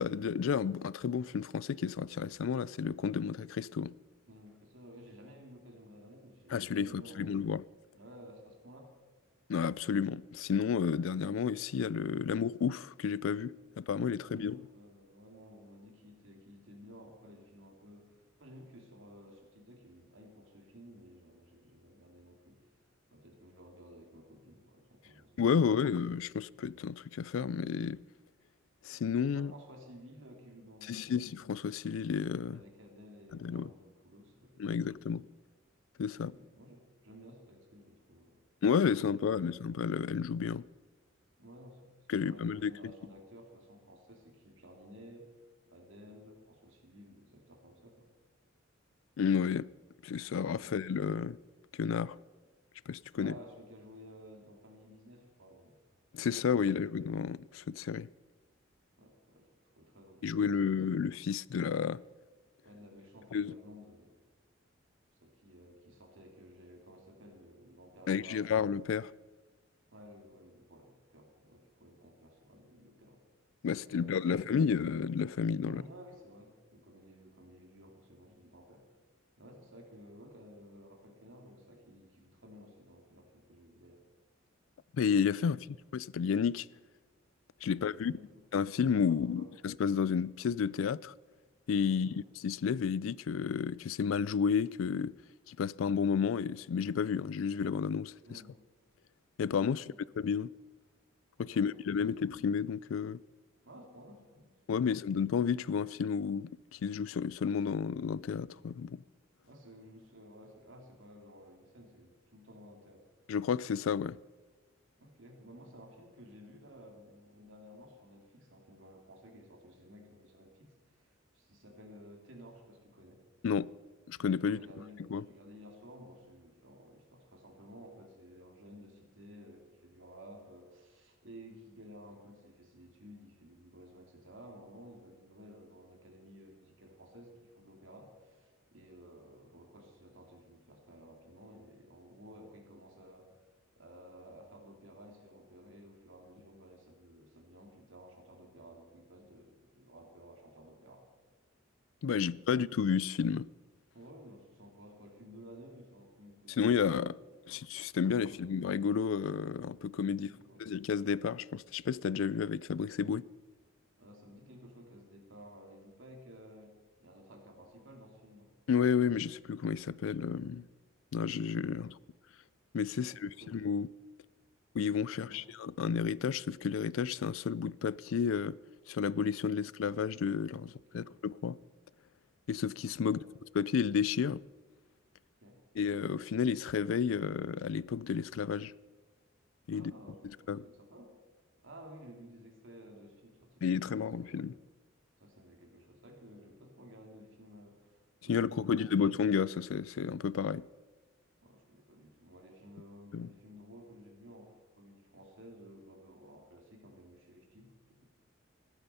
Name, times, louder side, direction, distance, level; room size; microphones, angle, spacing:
voice 1, 0.0-3.9 6.5-7.6 9.5-14.6 25.4-28.0 28.8-29.5 30.9-32.6 33.3-33.7 34.6-35.2 36.0-36.3 38.6-40.6 42.1-42.7 49.2-49.7 50.0-51.4 51.8-52.2 52.9-53.3 56.1-58.1 60.2-62.0 63.3-63.5 68.1-69.1 73.6-75.8 84.9-85.6 85.9-86.7 87.6-88.1 88.5-91.1 91.7-92.1 92.4-95.1 95.5-98.1 99.4-99.9 100.2-100.5 101.4-103.2 104.7-109.0 113.3-114.2 123.4-123.7 124.1-124.6 125.1-125.3 152.0-153.5 156.6-157.2 157.5-160.3 160.6-163.2 168.7-170.7 171.1-171.9 172.7-173.9 174.7-178.6 178.9-181.6 182.5-183.2 183.5-184.4 185.8-188.7 189.7-189.9 190.5-190.6 193.6-194.5 198.3-200.7 203.1-203.3, left 6 dB, 90° left, 0.4 m, -31 dB
voice 2, 4.3-7.5 7.9-8.9 13.7-13.8 14.2-18.1 18.4-22.6 23.1-25.9 29.3-31.3 32.5-35.3 36.1-38.5 39.0-39.7 41.4-45.3 45.7-48.1 50.6-50.8 53.1-55.7 56.2-56.9 59.0-60.8 62.6-64.1 65.2-68.6 69.9-73.2 73.7-74.5 75.6-78.8 79.4-84.0 85.4-85.6 87.6-88.4 89.1-89.5 91.9-92.2 98.2-98.5 99.7-100.0 101.5-102.1 103.6-104.9 109.4-113.1 115.0-123.2 124.5-143.3 143.8-151.0 152.2-152.6 153.9-156.7 157.9-158.5 160.1-160.6 163.0-163.2 164.0-168.6 171.8-171.9 172.9-173.5 175.1-175.4 180.6-181.1 183.0-183.3 185.4-185.6 189.6-191.1 191.6-194.6 195.2-199.1 201.4-208.0, equal, 75° right, 2.7 m, -54 dB
14.5 x 12.5 x 5.5 m
head